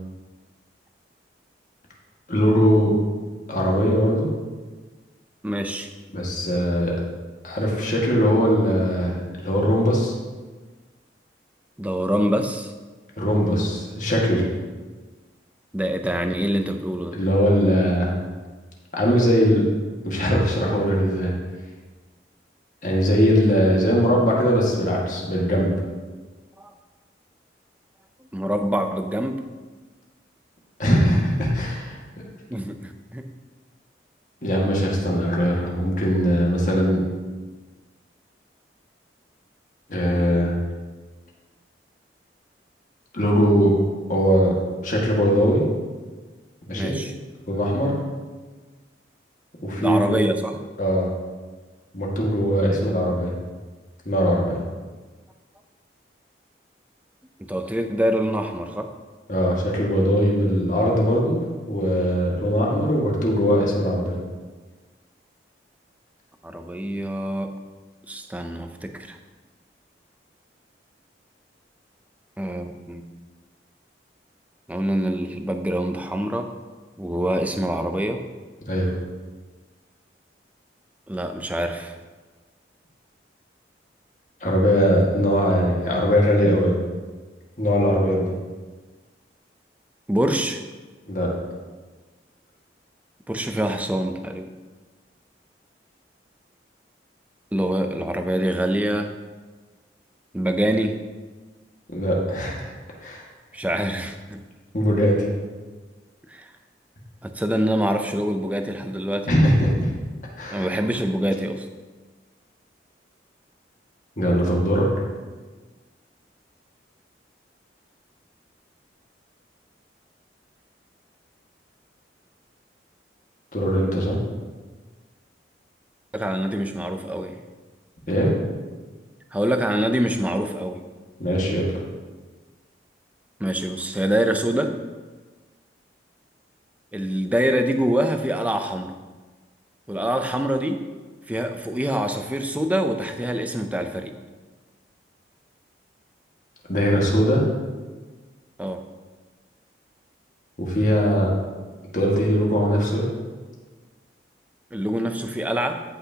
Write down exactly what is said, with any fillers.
لونه عربية برضه. ماشي. بس آه، عارف الشكل اللي هو ال- اللي هو الرومبس. دوران بس. الرومبس شكل ده ده يعني ايه اللي انت بتقوله ده؟ اللي هو ال- عامل زي ال... مش عارف اشرحه لك ازاي. يعني زي ال... زي المربع كده بس بالعكس بالجنب. مربع بالجنب. يا عم مش هستنى أغيرها. ممكن آه، مثلا آه، لونه هو شكل بيضاوي. ماشي. ماشي. لونه أحمر. ده وفي عربية جوه صح؟ اه مكتوب جوه اسم العربية، نوع العربية. انت قلت لي الدايرة لونها احمر صح؟ اه شكل بيضاوي بالعرض برضو ولونه أحمر ومكتوب جوه اسم العربية. عربية. استنى افتكر. آه، قلنا ان الباك جراوند حمراء وجواها اسم العربية. أيوه. لا مش عارف. عربية نوع يعني عربية غالية أوي. نوع العربية دي. بورش. لا. بورش فيها حصان تقريبا. اللي هو العربية دي غالية. بجاني. لا. مش عارف. بوجاتي. هتصدق ان انا ما اعرفش لوجو البوجاتي لحد دلوقتي. انا ما بحبش البوجاتي اصلا. يلا طب دورك. دورك أنت صح؟ هقول لك على نادي مش معروف قوي. إيه؟ هقول لك على نادي مش معروف قوي. ماشي يلا. ماشي بص هي دايرة سودا. الدايرة دي جواها في قلعة حمراء. والقلعة الحمراء دي فيها فوقيها عصافير سودا وتحتها الاسم بتاع الفريق. دايرة سودا اه. وفيها، أنت قلت إيه اللوجو عامل نفسه إيه؟ اللوجو نفسه فيه قلعة.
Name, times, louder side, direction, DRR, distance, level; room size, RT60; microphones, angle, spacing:
voice 1, 2.3-2.9 3.5-4.3 6.1-6.9 7.4-10.1 13.2-14.4 17.1-18.1 18.9-19.6 20.0-21.3 22.8-25.7 30.8-32.0 34.4-37.0 39.9-40.5 43.1-43.7 44.1-44.5 44.8-45.6 46.7-46.9 47.5-47.9 49.6-50.2 50.8-51.1 51.9-53.3 54.1-54.6 59.3-61.4 61.7-64.2 78.7-78.9 84.4-86.8 87.6-88.3 91.1-91.3 101.9-102.7 103.0-103.2 104.7-105.3 109.3-109.9 110.4-110.7 114.2-114.9 123.5-124.2 128.1-128.3 131.2-131.7 146.7-147.5 150.6-151.3 151.9-153.1, equal, 45° left, -3 dB, 1.8 m, -20 dB
voice 2, 5.4-5.9 11.8-12.7 15.7-17.2 26.6-26.7 28.3-29.4 32.5-33.2 46.7-47.1 49.8-50.6 52.6-52.8 57.4-58.9 66.4-67.5 68.1-69.2 72.4-73.0 74.7-76.5 77.0-78.2 81.1-81.9 90.1-90.6 93.3-94.5 97.5-99.1 100.3-101.0 103.5-104.4 106.3-106.5 107.2-109.3 110.5-111.7 126.1-127.4 129.3-130.8 133.4-134.8 136.9-139.0 139.9-140.8 141.3-144.1 148.6-148.8 154.7-155.8, equal, 10° right, 6 dB, 0.5 m, -25 dB
14.0 x 5.8 x 2.9 m, 1.3 s
head